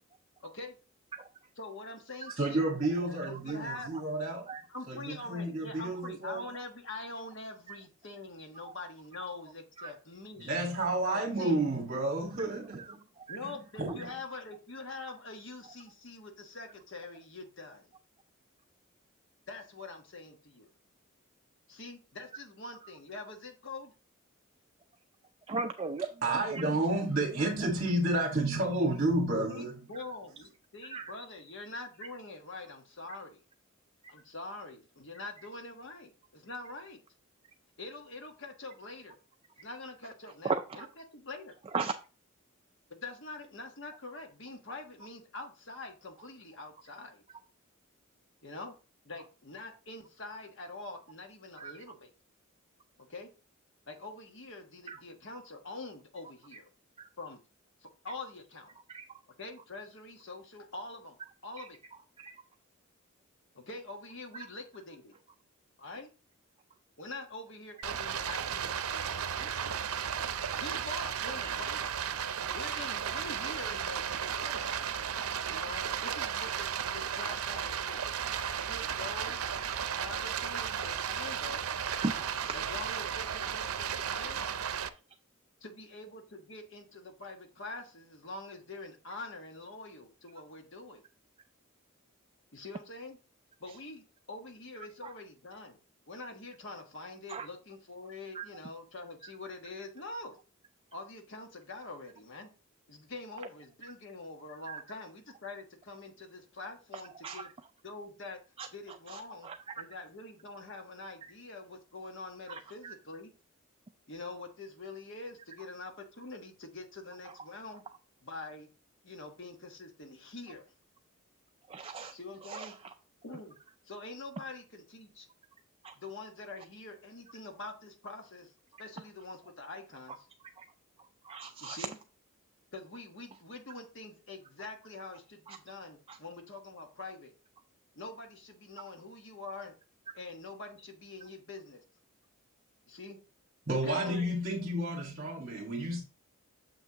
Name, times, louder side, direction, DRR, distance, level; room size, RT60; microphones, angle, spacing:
voice 1, 1.6-3.9 4.7-10.6 11.1-11.6 13.3-17.9 19.5-20.7 21.7-23.9 29.3-33.4 34.1-37.0 37.8-39.2 39.6-41.5 42.9-47.2 48.4-48.7 49.0-52.1 53.0-53.3 53.9-56.7 57.2-57.4 57.8-58.7 59.4-61.2 61.4-61.8 63.5-65.2 65.8-66.1 67.0-69.5 70.6-71.9 72.5-75.0 75.5-78.1 78.5-79.5 79.9-81.8 82.5-84.4 85.6-91.0 92.5-93.2 93.6-95.8 96.1-100.4 100.9-102.5 102.9-107.5 107.8-108.4 108.7-109.5 109.8-113.3 114.1-117.8 118.2-118.7 119.0-120.6 122.1-122.7 123.2-123.6 123.9-125.3 125.9-128.5 128.8-130.3 131.6-132.0 132.7-137.3 137.9-139.7 140.1-141.8 142.9-143.2 143.7-144.3, left 2 dB, 60° left, 4 dB, 1.3 m, -45 dB
voice 2, 2.4-4.4 4.9-6.4 10.4-13.0 13.8-14.1 26.2-29.7 143.7-146.0, right 1 dB, 40° right, -1 dB, 1.6 m, -31 dB
voice 3, 25.5-26.1 26.5-26.6 28.1-28.3 30.9-31.1 40.4-40.9 41.7-41.9 51.6-51.7 54.9-55.0 57.0-57.1 58.9-59.1 62.2-62.3 68.9-69.0 71.4-71.5 78.4-78.5 82.0-82.7 97.3-97.5 98.3-98.4 104.7-104.8 107.2-107.5 108.6-108.7 109.1-109.6 112.5-112.9 121.7-122.1 122.4-122.7 125.8-125.9 130.6-130.7 131.2-131.9 135.5-135.6 136.1-136.2, right 4 dB, 25° right, 6 dB, 0.3 m, -37 dB
Stream, 67.8-84.9, right 8 dB, 90° right, 0.6 m, -34 dB
7.1 x 5.9 x 2.9 m, 0.34 s
head